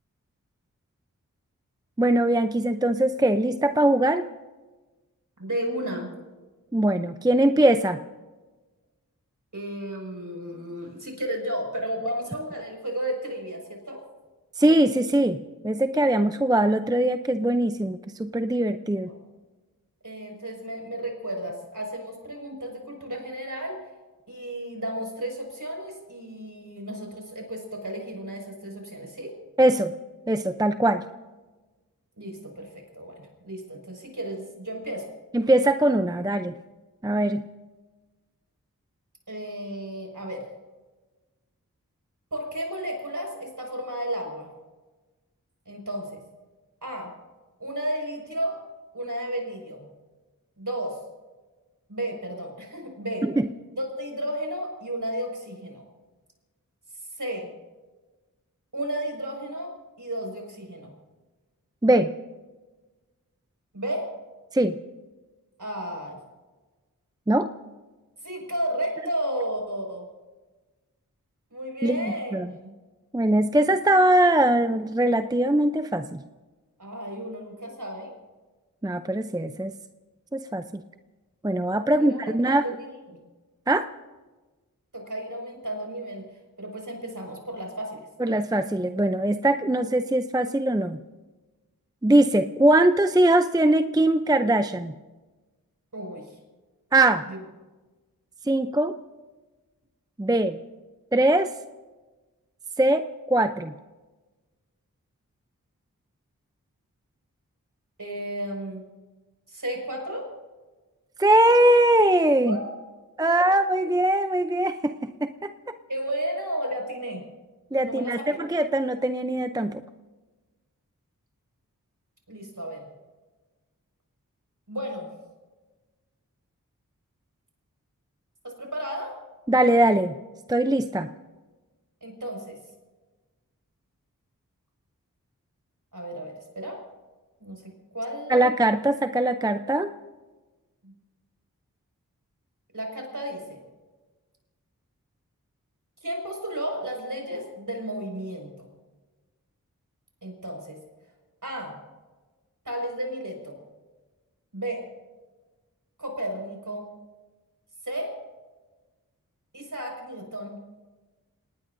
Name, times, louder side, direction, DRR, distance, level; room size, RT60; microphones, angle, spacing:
voice 1, 2.0-4.3 6.7-8.0 14.6-15.4 15.6-19.1 29.6-29.9 30.3-31.0 35.3-36.5 37.0-37.4 53.2-53.5 61.8-62.1 64.5-64.8 67.3-67.5 71.8-72.5 73.1-76.2 78.8-79.7 80.3-80.8 81.4-82.6 83.7-83.9 88.2-91.0 92.0-94.9 96.9-97.2 98.5-99.0 100.2-100.6 101.1-101.5 102.8-103.7 111.2-112.6 113.2-115.5 117.7-119.8 129.5-130.1 130.5-131.1 138.3-139.9, right 1 dB, 10° right, 9 dB, 0.6 m, -21 dB
voice 2, 5.4-6.1 9.5-14.0 19.1-19.2 20.0-23.8 24.3-29.3 32.2-32.7 32.9-35.0 39.3-40.4 42.3-44.5 45.7-46.2 46.8-47.1 47.6-48.6 48.9-49.9 50.6-51.0 51.9-53.3 53.8-55.9 57.2-57.5 58.7-59.7 60.0-60.9 63.7-64.1 65.6-66.2 68.2-70.1 71.5-72.7 76.8-78.1 82.0-83.2 84.9-86.3 86.6-88.0 95.9-96.4 97.3-97.4 108.0-108.8 109.5-110.3 112.4-112.7 115.9-117.2 117.8-118.4 122.3-122.9 124.7-125.1 128.6-129.1 132.0-132.6 135.9-136.8 137.4-137.6 137.9-138.4 140.8-140.9 142.7-143.6 146.0-148.7 150.2-150.8 151.4-151.8 152.7-153.6 154.5-154.8 156.0-156.9 157.9-158.1 159.5-160.6, right 1 dB, 60° right, 0 dB, 5.8 m, -33 dB
28.5 x 19.0 x 2.7 m, 1.2 s
wide cardioid pair, 45°, 35 cm